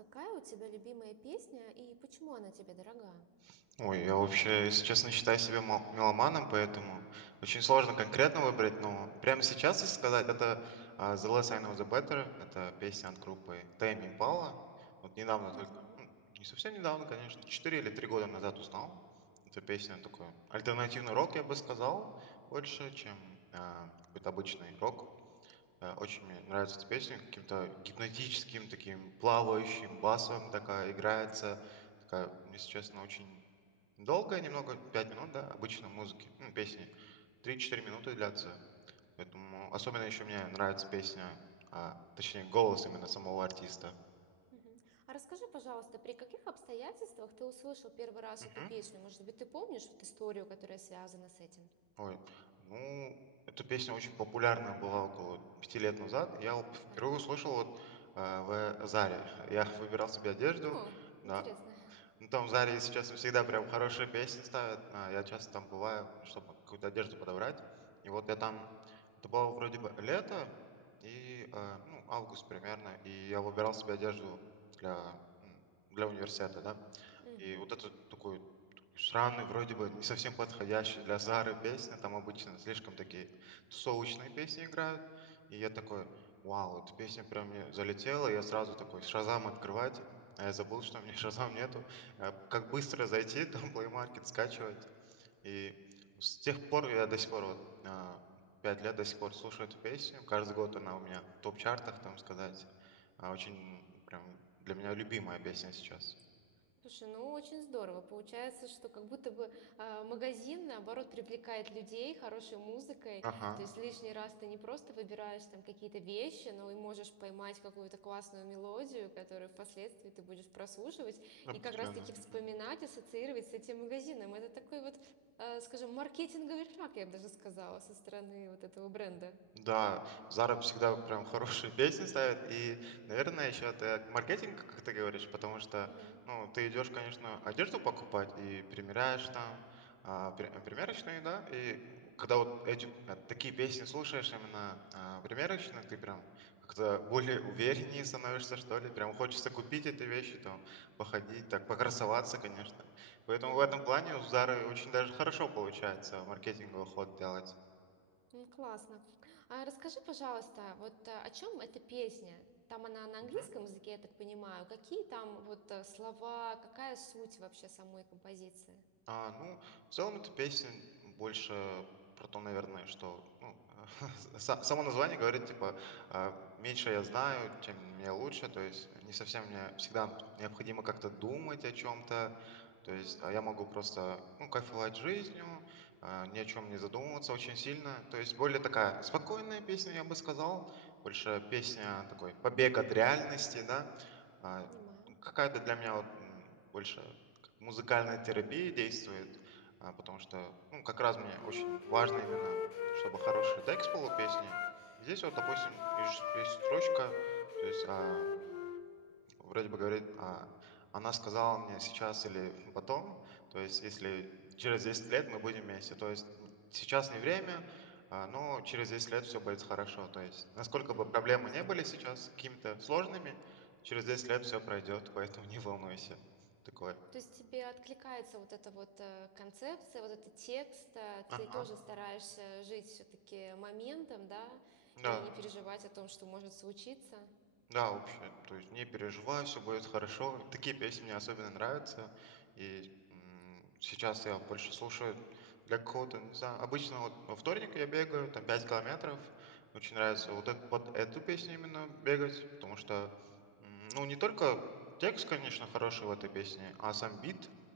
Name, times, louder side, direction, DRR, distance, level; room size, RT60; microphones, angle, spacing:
voice 1, 0.0-3.3 15.5-16.0 44.5-51.7 56.9-57.1 60.6-61.0 61.4-62.0 77.2-77.8 93.0-93.1 106.8-125.1 125.4-129.4 135.8-136.2 153.4-153.9 158.3-162.4 162.7-168.8 182.9-183.3 194.6-195.2 220.9-222.1 226.8-237.3 250.1-250.5, right 13 dB, 80° right, 15 dB, 2.4 m, -47 dB
voice 2, 3.5-14.6 15.2-15.7 16.0-16.1 16.3-19.0 19.5-23.9 24.2-24.9 25.4-33.4 34.0-38.6 39.3-41.4 41.7-43.9 48.6-48.7 52.0-53.2 53.7-55.4 55.7-60.8 61.2-61.4 62.2-67.5 68.0-70.5 71.0-74.4 74.8-75.6 75.9-77.9 78.2-78.4 78.9-86.1 86.4-90.0 90.4-94.1 94.3-94.7 95.4-95.7 96.2-97.5 97.8-98.2 98.6-103.8 104.1-104.4 104.6-106.1 113.2-113.6 121.5-121.6 121.8-122.0 129.6-141.8 142.2-152.7 153.0-157.4 169.1-171.8 172.2-194.7 195.2-197.1 197.6-202.6 202.9-204.6 205.0-208.3 209.4-214.2 214.6-226.2 226.8-226.9 231.3-231.6 235.0-235.2 237.7-253.1 253.6-254.6 255.0-257.3, right 10 dB, 65° right, 12 dB, 1.5 m, -38 dB
Wind instrument woodwind instrument, 201.4-204.7 205.3-208.8, left 9 dB, 85° left, 2.6 m, -37 dB
25.5 x 24.0 x 8.8 m, 2.6 s
omnidirectional pair, 3.9 m